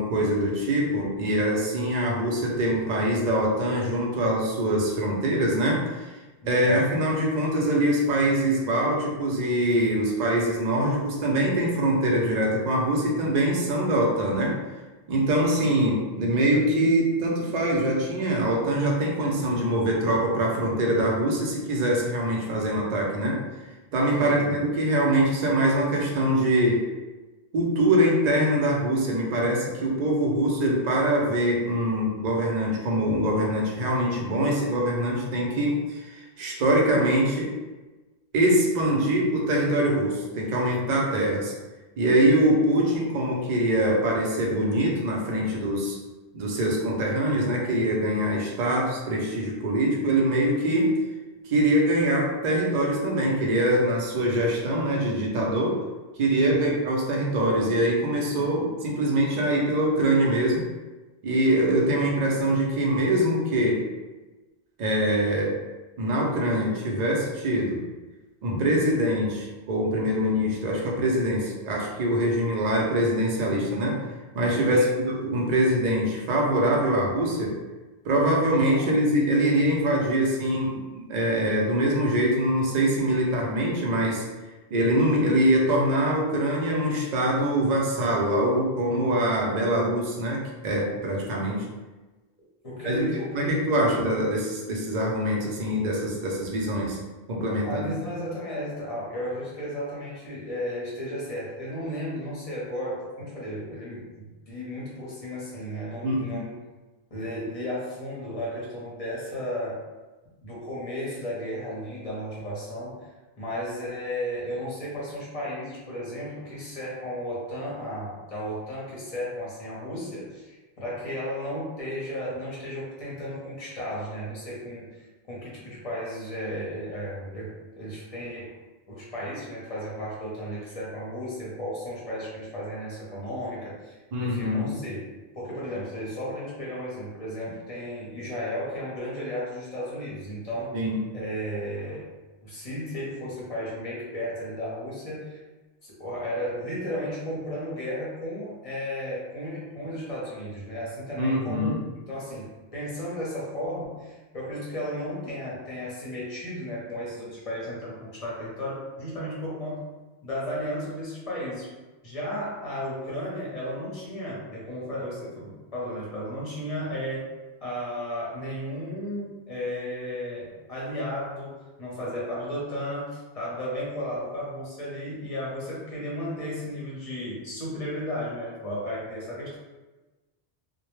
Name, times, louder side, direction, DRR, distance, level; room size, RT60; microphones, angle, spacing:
voice 1, 0.0-6.1 6.4-14.6 15.1-23.4 23.9-26.8 27.5-37.5 38.3-41.5 42.0-46.0 46.3-50.9 51.4-55.8 56.2-60.7 61.2-63.8 64.8-65.5 66.0-67.8 68.4-74.0 74.3-77.5 78.0-80.8 81.1-84.2 84.7-91.7 92.8-97.0 97.3-97.9 106.0-106.4 134.1-134.7 140.7-141.0 151.2-151.8, right 1 dB, 50° right, -1 dB, 0.5 m, -24 dB
voice 2, 6.4-6.8 24.2-24.5 56.5-56.9 74.7-74.9 78.8-78.9 92.6-93.8 97.6-106.5 107.1-109.8 110.4-113.1 113.4-124.9 125.3-128.5 128.9-135.1 135.4-140.8 141.1-142.1 142.4-145.4 145.8-159.8 160.2-161.7 162.0-167.3 167.6-179.6, equal, 40° left, -6 dB, 0.7 m, -34 dB
2.1 x 2.1 x 3.0 m, 1.2 s
omnidirectional pair, 1.1 m